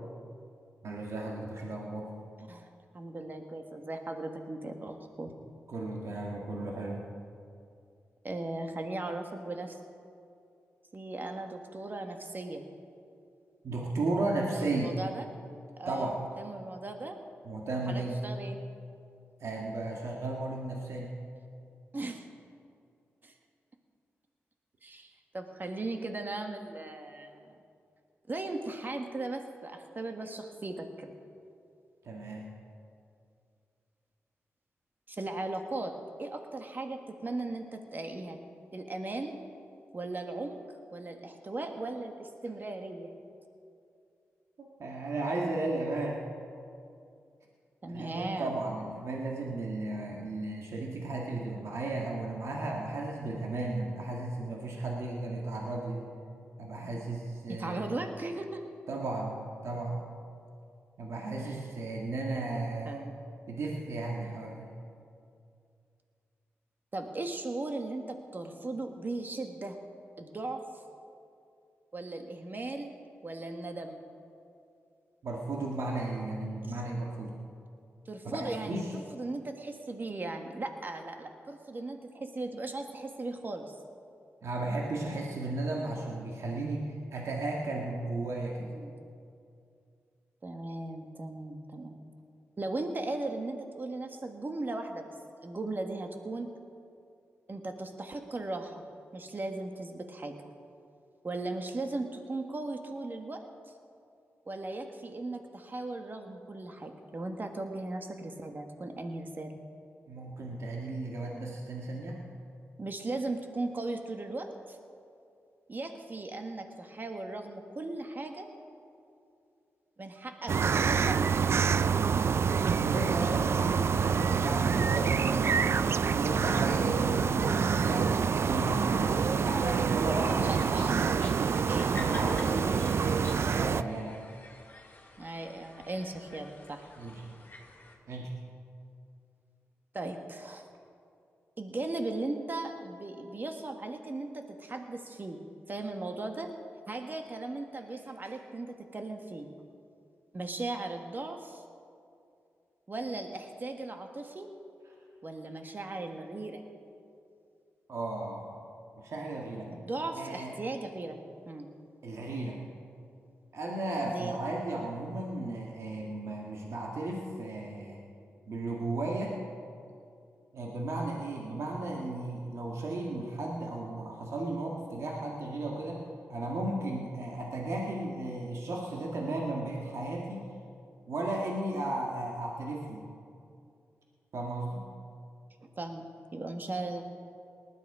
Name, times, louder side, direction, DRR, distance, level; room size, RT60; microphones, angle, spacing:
voice 1, 0.8-2.1 5.7-7.0 13.6-15.0 15.9-16.2 17.4-18.2 19.4-21.1 32.0-32.5 44.8-46.2 47.9-56.0 56.6-57.9 58.9-60.0 61.0-63.0 63.5-64.7 75.2-77.4 78.2-78.9 84.4-88.7 110.1-112.2 122.7-125.7 126.1-129.1 129.4-130.9 131.9-134.2 137.0-137.2 138.1-138.3 148.2-148.3 157.9-158.6 159.0-159.7 160.1-160.5 162.0-162.6 163.5-168.0 168.5-169.4 170.5-176.0 176.3-180.4 181.1-183.0 184.3-184.8, right 2 dB, 75° right, -1 dB, 1.7 m, -35 dB
voice 2, 2.4-5.3 8.2-9.8 10.9-12.6 14.5-15.3 15.8-16.1 16.4-17.2 17.9-18.6 21.9-22.3 23.2-23.3 24.8-27.6 28.3-31.1 35.1-35.9 36.2-38.4 38.7-39.4 39.9-40.6 40.9-43.1 47.8-48.5 57.5-58.6 62.3-63.1 66.9-69.8 70.2-70.8 71.9-72.9 73.2-74.0 76.7-76.8 78.0-83.8 88.6-88.9 90.4-91.9 92.6-95.1 95.4-96.5 97.5-98.8 99.1-100.3 101.2-103.7 104.4-109.6 112.8-114.8 115.7-118.5 120.0-121.5 130.1-130.9 131.2-131.3 131.7-132.4 135.2-136.9 139.9-140.7 141.6-146.5 146.9-149.5 150.3-151.6 152.9-154.5 155.2-156.6 159.7-161.2 161.4-161.7 164.0-164.4 185.6-187.0, right 2 dB, 40° right, 5 dB, 1.6 m, -38 dB
sound 1, 120.5-133.8, right 6 dB, 60° right, 0.4 m, -27 dB
sound 2, 129.4-138.0, left 2 dB, 35° left, 2.8 m, -49 dB
19.5 x 12.0 x 4.8 m, 2.5 s
cardioid pair, 65°, 5 cm